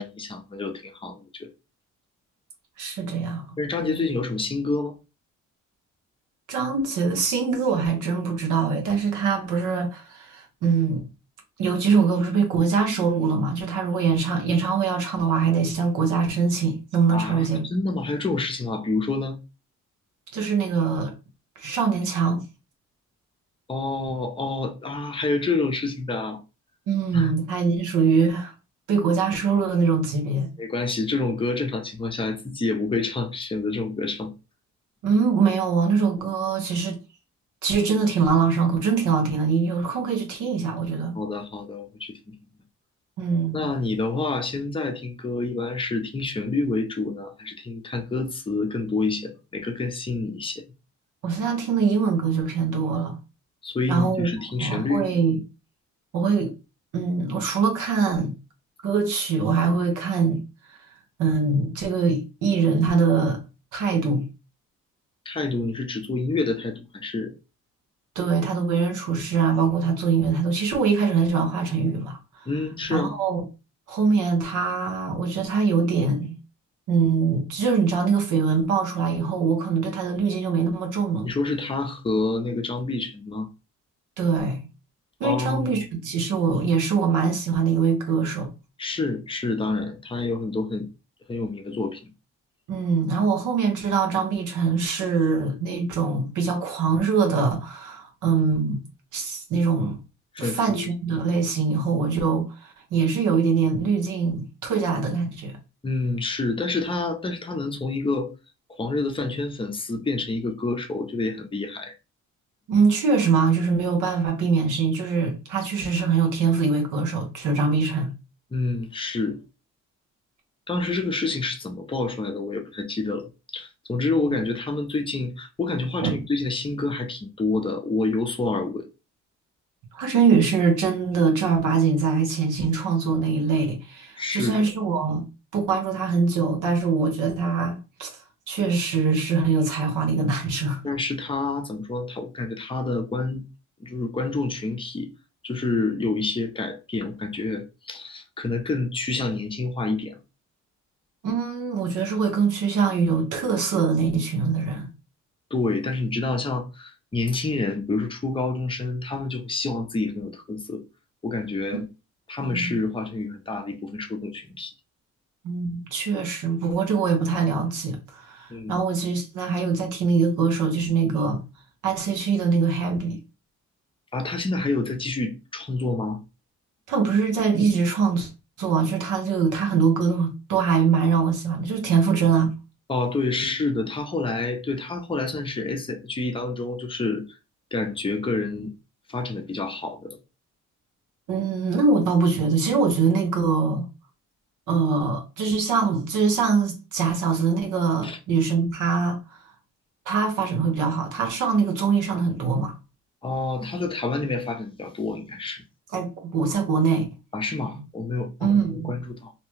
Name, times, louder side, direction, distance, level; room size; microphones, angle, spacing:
voice 1, 0.0-1.5 3.6-4.9 17.1-19.4 23.7-26.4 27.1-27.3 30.6-34.4 41.1-42.4 43.5-50.6 53.6-55.1 65.3-67.3 72.5-73.1 81.2-83.5 85.2-85.8 88.8-90.9 91.3-92.1 100.3-100.9 105.8-108.3 108.7-111.9 118.5-119.4 120.7-128.9 134.2-134.7 140.8-143.4 143.8-145.1 145.4-150.2 155.5-160.8 161.2-161.9 162.3-164.7 168.5-168.8 174.1-176.2 182.9-187.4 187.7-188.7 189.1-190.2 198.0-198.2 203.2-205.6 207.3-209.3, left 3 dB, 15° left, 0.6 m, -28 dB
voice 2, 2.8-3.6 3.8-4.0 6.5-11.1 11.6-17.7 20.3-21.1 21.6-22.4 24.0-24.1 26.9-28.5 28.9-30.5 35.0-37.0 37.6-41.2 43.2-43.7 51.2-53.2 53.9-54.3 54.6-55.4 56.1-56.5 56.9-58.3 58.8-60.4 61.2-63.4 63.7-64.2 68.1-72.5 72.9-73.4 73.9-76.4 76.9-81.3 84.2-84.6 85.2-88.5 92.7-98.8 99.1-100.0 100.4-105.6 112.7-118.1 124.3-124.4 126.0-126.2 129.9-135.3 135.5-138.2 138.5-140.8 151.2-154.9 161.7-161.8 162.4-162.7 165.4-171.4 171.8-173.2 176.9-178.3 178.6-182.5 191.3-193.8 194.7-199.2 200.1-202.7 205.9-207.1 208.4-208.9, right 5 dB, 85° right, 1.0 m, -23 dB
2.8 x 2.2 x 3.0 m
cardioid pair, 90°, 30 cm